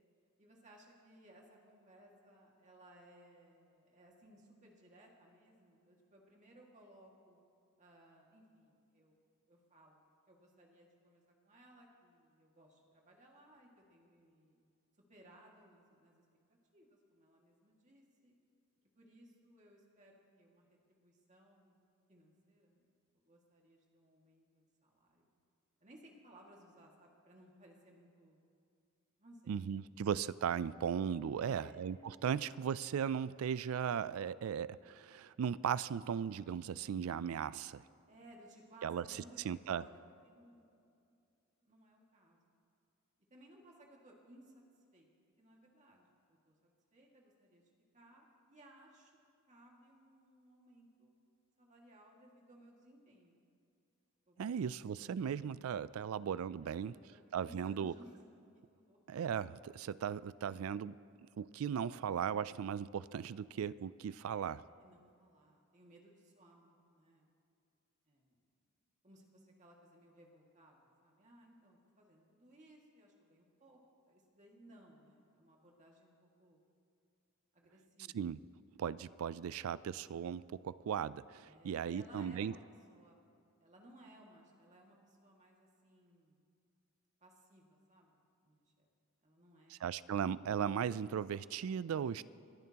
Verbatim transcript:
E você acha que essa conversa, ela é, é assim, super direta mesmo? Eu, tipo, eu primeiro coloco, ah, enfim, eu, eu falo que eu gostaria de conversar com ela, que eu gosto de trabalhar lá e que eu tenho me superado nas, nas expectativas, como ela mesma disse, que por isso eu espero que uma retribuição financeira, né? Eu gostaria de ter um aumento de salário. Eu nem sei que palavras usar, sabe, para não parecer muito, não sei. Uhum. Que você está impondo. É, é importante que você não esteja, eh eh, não passe um tom, digamos assim, de ameaça, É, do tipo: que "Ah, ela você se vai me sinta retribuir", porque não não é o caso. E também não passar que eu estou insatisfeita, porque não é verdade. Eu estou satisfeita, gostaria de ficar e acho que cabe um aumento salarial devido ao meu desempenho. É Como isso, você mesma está está elaborando bem, eu estou está vendo pensando nisso aqui, tá bom? é, t você está está vendo o que não falar, eu acho que é mais importante do que o que falar. Que não falar. Tenho medo de soar, né, eh, como se fosse aquela coisa meio revoltada, sabe: "Ah, então, eu estou fazendo tudo isso e acho que eu ganho pouco". Isso daí não, né, é uma abordagem um pouco agressiva. Sim, pode pode deixar a pessoa um pouco acuada. E É, e aí ela é também uma pessoa ela não é uma ela é uma pessoa mais, assim, passiva, sabe, a minha chefe. Ela não você é acha que ela ela é mais introvertida ou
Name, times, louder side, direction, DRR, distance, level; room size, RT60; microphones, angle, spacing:
voice 1, 0.4-7.4 7.8-9.1 9.5-14.7 15.1-18.3 19.0-21.8 22.1-22.9 23.2-25.3 25.8-28.4 29.2-29.6 31.4-31.8 38.1-40.7 41.0-41.3 41.6-42.5 43.3-44.6 44.9-45.1 45.4-49.1 49.5-51.1 51.6-53.4 54.3-54.9 56.6-58.4 58.7-59.0 64.2-67.3 68.0-68.5 69.0-73.8 74.1-76.6 77.5-78.8 81.4-82.6 82.9-83.2 83.6-86.4 87.2-88.9 89.2-89.9 92.0-92.2, right 1 dB, 35° right, -1 dB, 2.0 m, -62 dB
voice 2, 29.5-37.8 38.8-39.0 39.4-39.8 54.4-57.0 57.3-57.9 59.1-64.6 78.1-78.4 78.8-82.5 89.8-92.2, right 8 dB, 80° right, 18 dB, 0.3 m, -37 dB
30.0 x 11.0 x 2.9 m, 2.5 s
head